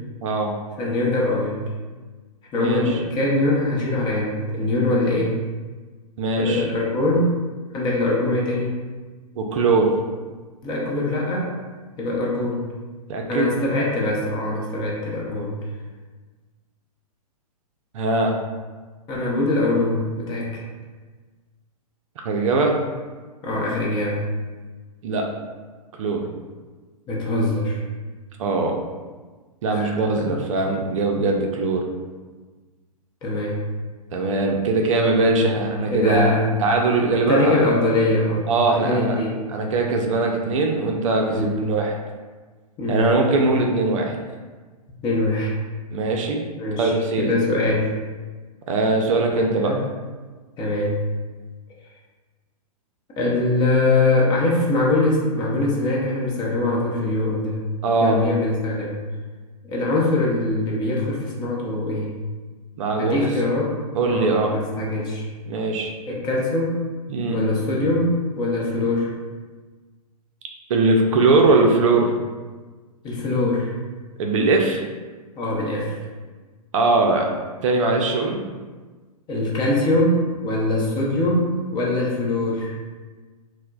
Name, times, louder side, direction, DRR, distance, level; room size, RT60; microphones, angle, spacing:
voice 1, 0.2-0.5 2.5-2.8 6.2-6.6 9.4-9.9 13.1-13.5 17.9-18.3 22.2-22.8 25.0-25.3 26.0-26.3 28.4-28.7 29.6-31.9 34.1-37.6 38.5-39.2 39.5-42.0 42.9-44.2 45.9-46.4 46.8-47.3 48.7-49.7 57.8-58.2 62.8-63.3 63.9-64.6 65.5-65.9 67.1-67.4 70.7-72.1 74.2-74.8 76.7-77.3 77.6-78.4, right 3 dB, 55° right, 2 dB, 0.5 m, -21 dB
voice 2, 0.8-1.6 2.5-5.4 6.4-7.4 7.7-8.8 10.6-11.6 12.0-12.7 13.3-15.5 19.1-20.6 23.4-24.2 27.1-27.8 29.7-30.0 30.2-30.4 33.2-33.6 35.1-35.6 35.9-36.5 37.1-38.5 38.8-39.4 41.3-41.5 42.8-43.1 45.0-45.5 46.6-47.9 49.3-49.8 50.6-51.0 53.2-57.6 58.0-59.0 59.6-62.1 63.0-63.8 64.1-65.3 66.1-66.8 67.3-69.1 73.0-73.8 75.4-76.0 79.3-82.7, left 2 dB, 20° left, -3 dB, 0.6 m, -22 dB
4.3 x 2.1 x 2.3 m, 1.4 s
hypercardioid pair, 125°, 20 cm